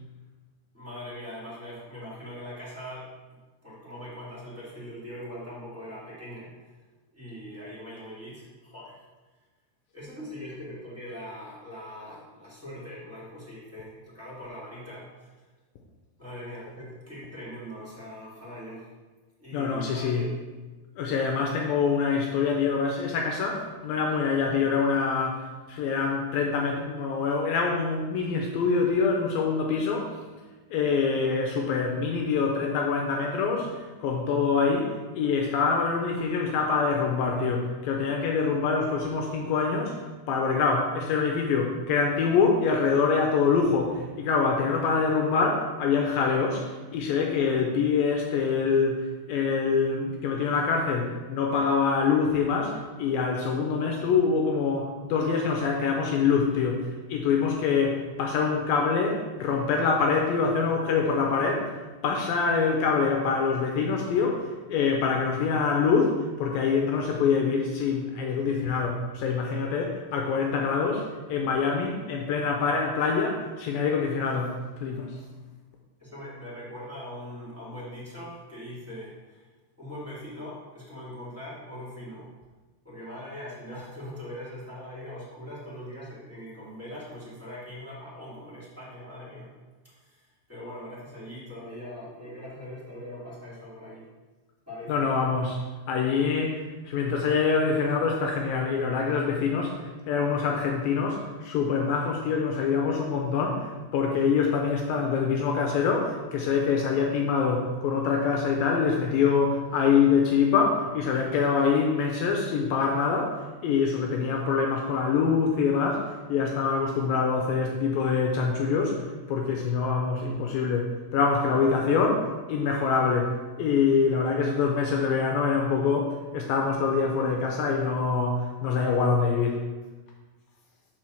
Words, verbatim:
Madre mía, además me, me imagino que la casa, por cómo me cuentas el perfil del tío, igual tampoco era pequeña. Y ahí en Miami Beach, joder. Eso no sigue, es que porque la, la, la suerte, ¿no? Como se dice, tocado por la varita. Madre mía, qué tremendo, o sea, ojalá yo. Y... No, no, sí, sí. O sea, además tengo una historia, tío, esa casa no era muy allá, tío, era una... eran treinta metros, era un mini estudio, tío, en un segundo piso, eh, súper mini, tío, treinta a cuarenta metros, con todo ahí, y estaba en un edificio que estaba para derrumbar, tío, que lo tenían que derrumbar en los próximos cinco años, para, porque claro, este era un edificio que era antiguo y alrededor era todo lujo, y claro, al tenerlo para derrumbar, habían jaleos, y se ve que el pibe este, el, el que metió en la cárcel, no pagaba luz y demás, y al segundo mes tú hubo como dos días que nos quedamos sin luz, tío, y tuvimos que pasar un cable, romper la pared, tío, hacer un agujero por la pared, pasar el cable para los vecinos, tío, eh, para que nos dieran luz, porque ahí dentro no se podía vivir sin aire acondicionado. O sea, imagínate a cuarenta grados en Miami, en plena playa, sin aire acondicionado. Flipas. Eso me, me recuerda a un, a un buen dicho que dice: un buen vecino es como encontrar oro fino. Porque madre mía, si no, tú hubieras estado ahí a oscuras todos los días eh, con velas como si fuera aquí un apagón, como en España, madre mía. Pero bueno, gracias allí todavía, gracias a esto todavía no pasa eso por aquí. Vale. No, no, vamos. Allí, mientras haya aire acondicionado, está genial. Y la verdad que los vecinos eran unos argentinos súper majos, tío, y nos ayudamos un montón, porque ellos también están del mismo casero, que se ve que se había timado con otra casa y tal, les metió ahí de chiripa y se habían quedado ahí meses sin pagar nada, y eso, que tenían problemas con la luz y demás, y ya estaban acostumbrados a hacer este tipo de chanchullos, porque si no, vamos, imposible. Pero vamos, que la ubicación, inmejorable. Y la verdad que esos dos meses de verano era un poco, estábamos todo el día fuera de casa y no nos da igual dónde vivir.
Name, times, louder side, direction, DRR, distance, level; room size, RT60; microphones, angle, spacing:
voice 1, 0.7-3.1 3.6-6.5 7.1-9.0 9.9-15.3 16.2-18.9 19.4-20.3 76.0-79.5 79.8-82.3 82.8-89.5 89.8-94.0 94.7-95.1, equal, 10° right, -10 dB, 0.9 m, -41 dB
voice 2, 19.5-20.2 21.0-30.2 30.7-75.2 94.9-95.6 95.9-129.6, left 5 dB, 80° left, 1 dB, 2.3 m, -25 dB
5.5 x 4.5 x 6.1 m, 1.3 s
omnidirectional pair, 4.5 m